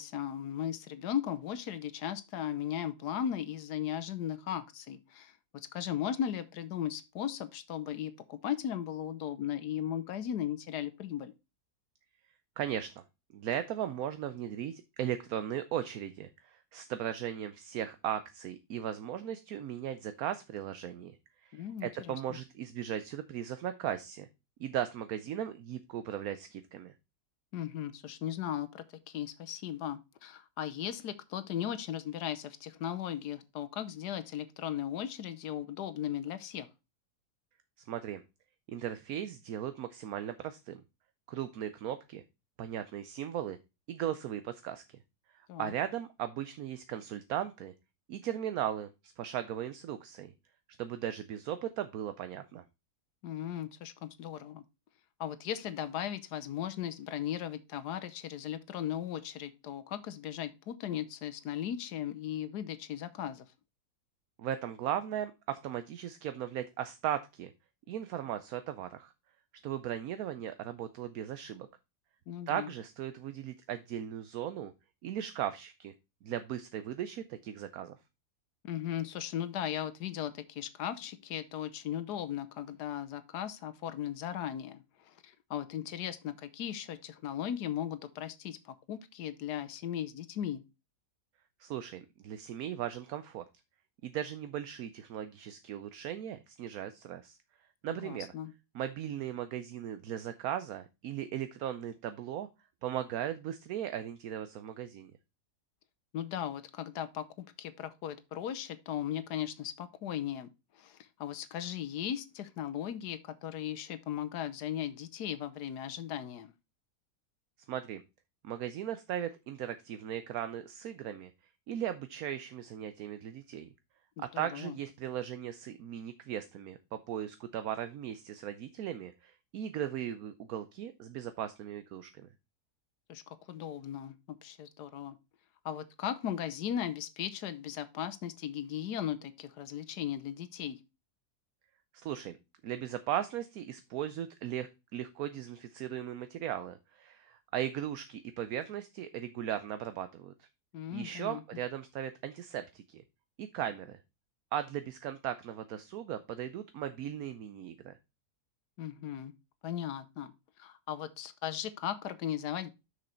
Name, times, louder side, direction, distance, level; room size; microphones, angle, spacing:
voice 1, 0.0-5.3 5.7-11.3 21.5-22.1 27.5-36.7 45.5-45.7 53.2-54.6 55.2-63.5 72.3-72.7 78.6-84.8 85.1-90.6 97.9-98.5 106.1-110.5 110.8-116.5 124.2-124.8 133.1-135.2 135.6-140.8 150.7-151.4 158.8-159.3 159.6-160.3 160.6-162.7, left 10 dB, 90° left, 1.4 m, -37 dB
voice 2, 12.6-13.0 13.3-21.2 21.4-24.3 24.6-26.9 37.9-38.2 38.7-40.8 41.3-42.2 42.6-43.6 43.9-45.0 45.3-47.7 48.1-50.3 50.8-52.6 64.4-67.5 67.9-69.1 69.6-71.7 72.5-74.7 75.0-75.9 76.2-78.0 91.6-93.4 94.0-97.4 97.8-98.3 98.7-102.5 102.8-105.1 117.7-118.0 118.4-121.3 121.7-123.7 124.2-132.3 141.9-142.4 142.6-150.5 150.9-153.0 153.4-154.0 154.5-157.9, right 10 dB, 70° right, 1.1 m, -37 dB
6.4 x 6.3 x 4.3 m
omnidirectional pair, 1.7 m